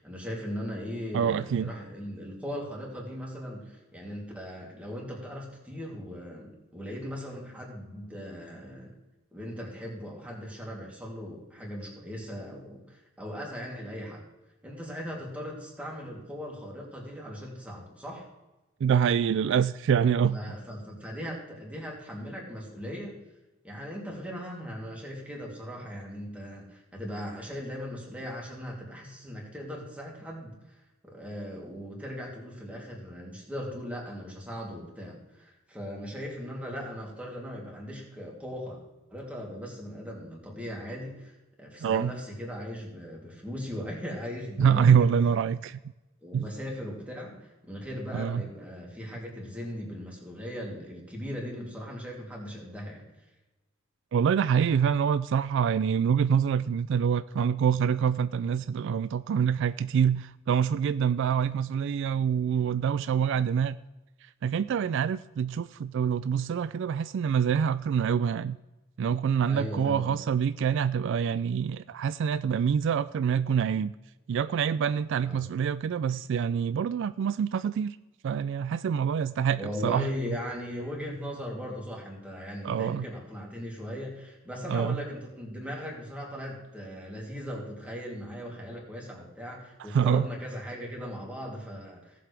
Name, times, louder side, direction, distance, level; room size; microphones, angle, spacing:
voice 1, 0.0-8.9 9.3-14.2 14.6-18.3 20.3-23.2 23.6-30.8 31.0-38.8 39.1-45.4 46.2-53.0 69.5-70.2 75.2-75.4 79.6-92.2, equal, 5° right, 3.0 m, -38 dB
voice 2, 1.1-1.7 18.8-20.4 41.8-42.1 44.6-45.8 46.3-46.4 48.1-48.4 54.1-63.8 64.4-68.6 69.0-73.9 74.3-78.0 78.2-80.1 82.6-83.1 84.7-85.0 89.9-90.3, right 7 dB, 65° right, 0.3 m, -26 dB
17.5 x 7.8 x 3.4 m
head